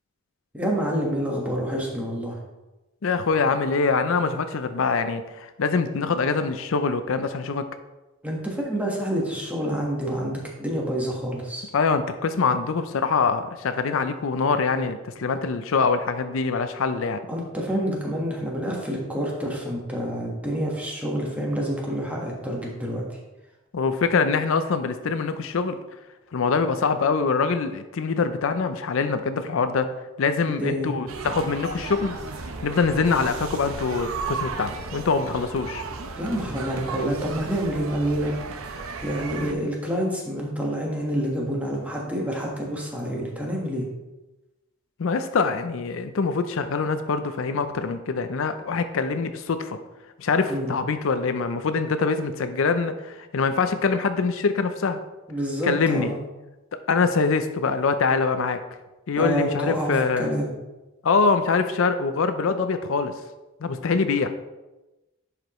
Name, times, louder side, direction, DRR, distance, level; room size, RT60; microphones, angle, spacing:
voice 1, 0.5-2.4 8.2-11.7 17.3-23.2 30.5-30.9 36.1-43.8 50.5-50.7 55.3-56.2 59.2-60.5, equal, 5° right, -2 dB, 1.4 m, -28 dB
voice 2, 3.0-7.6 11.7-17.2 23.7-25.8 26.3-29.9 30.2-32.2 32.6-35.8 45.0-49.8 50.2-55.0 55.6-56.1 56.9-58.6 59.1-60.3 61.0-63.1 63.6-64.3, left 4 dB, 65° left, 9 dB, 0.5 m, -24 dB
sound 1, 31.1-39.5, right 4 dB, 70° right, 0.7 m, -34 dB
10.5 x 5.0 x 3.1 m, 1.1 s
head